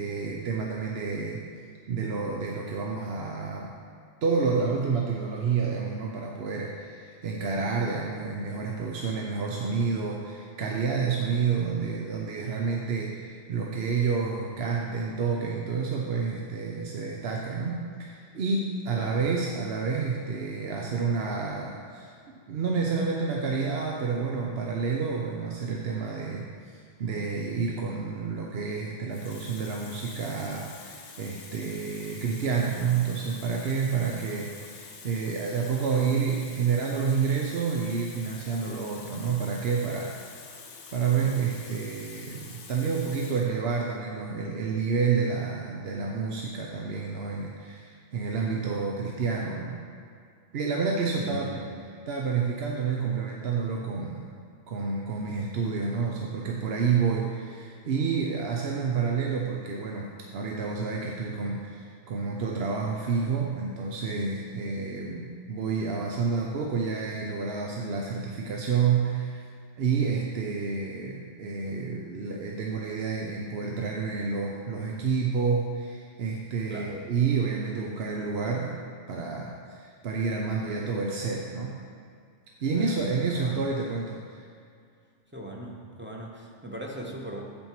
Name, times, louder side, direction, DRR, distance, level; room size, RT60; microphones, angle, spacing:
voice 1, 0.0-1.4 1.9-3.7 4.2-22.1 22.5-40.4 40.9-49.8 50.5-51.6 52.1-54.3 54.7-69.4 69.8-78.8 79.1-81.8 82.6-84.4, right 5 dB, 70° right, -1 dB, 1.0 m, -29 dB
voice 2, 18.9-19.3 51.2-51.7 76.7-77.0 82.7-83.7 85.3-87.4, right 1 dB, 10° right, -2 dB, 0.9 m, -39 dB
Water tap faucet, 28.3-28.5 29.1-43.6 44.5-44.7, left 5 dB, 85° left, 1.1 m, -47 dB
8.8 x 4.4 x 7.4 m, 2.3 s
omnidirectional pair, 1.1 m